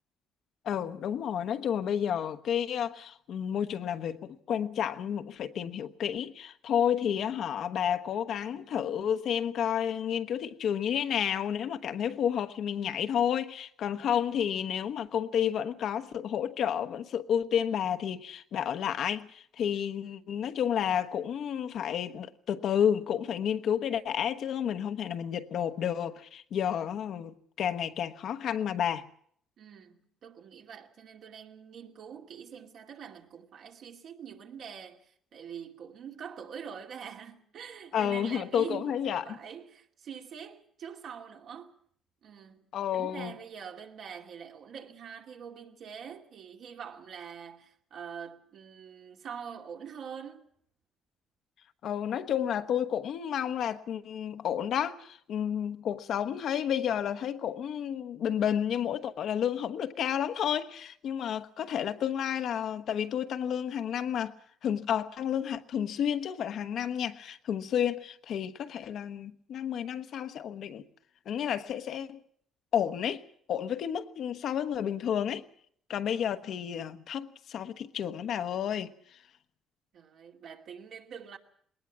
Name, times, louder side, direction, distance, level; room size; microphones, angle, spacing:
voice 1, 0.6-29.0 37.9-39.4 42.7-43.3 51.8-64.3 64.6-70.8 71.3-72.2 72.7-73.2 73.5-75.4 75.9-78.9, left 9 dB, 60° left, 1.1 m, -31 dB
voice 2, 19.7-20.2 29.6-41.7 42.2-50.5 79.9-81.4, right 7 dB, 60° right, 2.5 m, -45 dB
20.5 x 19.0 x 7.4 m
cardioid pair, 125°, 0 cm